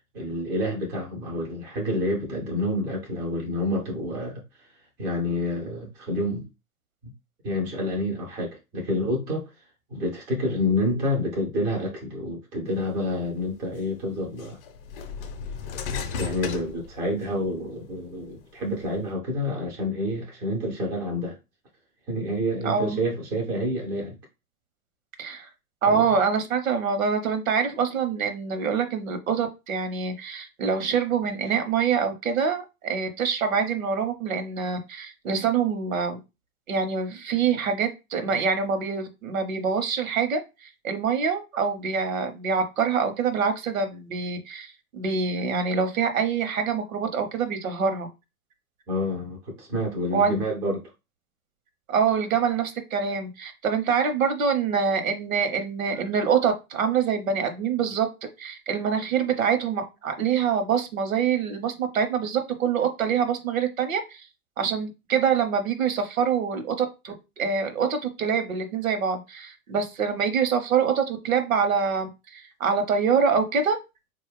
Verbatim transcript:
الإله بتاعهم، أو الحاجة اللي هي بتقدم لهم الأكل، أو إن هما بتبقوا آه، يعني آه، تخليهم يعني مش قلقانين أو حاجة. لكن القطة بتفتكر إن أنت بتديلها أكل، وبتديلها بقى إن أنت إيه تفضل يعني ب- بتساعدها و- وبتحب تلعبها وكده، عشان إيه؟ عشان أنت اللي شغال عندها. يعني هي أنت او شايف شايفها هي إلهك. فاهم؟ اه انا سمعت عن الموضوع ده. طب انت عارف اصلا ان بيقولك ان القطط يعني لو شربوا من اناء ميه او كده آه، تشرب عادي من وراهم، لان لسانهم آه، يعني في حاجات ما يعني ما بي ما بيبوظش الحاجه الميه او بي بيعكرها او كده. بالعكس ده بي بي يعني لو فيها اي حاجه ميكروبات او كده بيطهرها. آه كنت سمعت، والجمال برضو. اه الجمل نفس الكلام. طب انت عارف برضو ان ان ان ان القطط عامله زي البني ادمين بالظبط. المناخير بتاعتهم ليها بصمه زي البصمه بتاعتنا بالظبط، كل قطه ليها بصمه غير التانية. عشان كده لما بييجوا يصفروا القطط وال- آه، القطط والكلاب الاتنين زي بعض. بس لما يجوا يصفروا قطط وكلاب على على طياره او كده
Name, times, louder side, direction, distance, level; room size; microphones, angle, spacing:
voice 1, 0.1-4.4 5.0-6.5 7.0-7.1 7.4-9.5 9.9-14.6 16.1-21.4 22.1-24.2 25.8-26.1 48.9-50.9, left 1 dB, 10° right, 0.3 m, -28 dB
sound 1, 13.4-13.5 14.4-17.5 18.0-19.0, left 6 dB, 40° left, 0.6 m, -35 dB
voice 2, 22.6-23.0 25.2-25.5 25.8-36.2 36.7-40.4 40.8-48.1 50.1-50.3 51.9-58.1 58.4-64.2 64.6-73.8, right 6 dB, 65° right, 0.9 m, -25 dB
4.2 x 2.4 x 3.1 m
figure-of-eight pair, 100°, 44 cm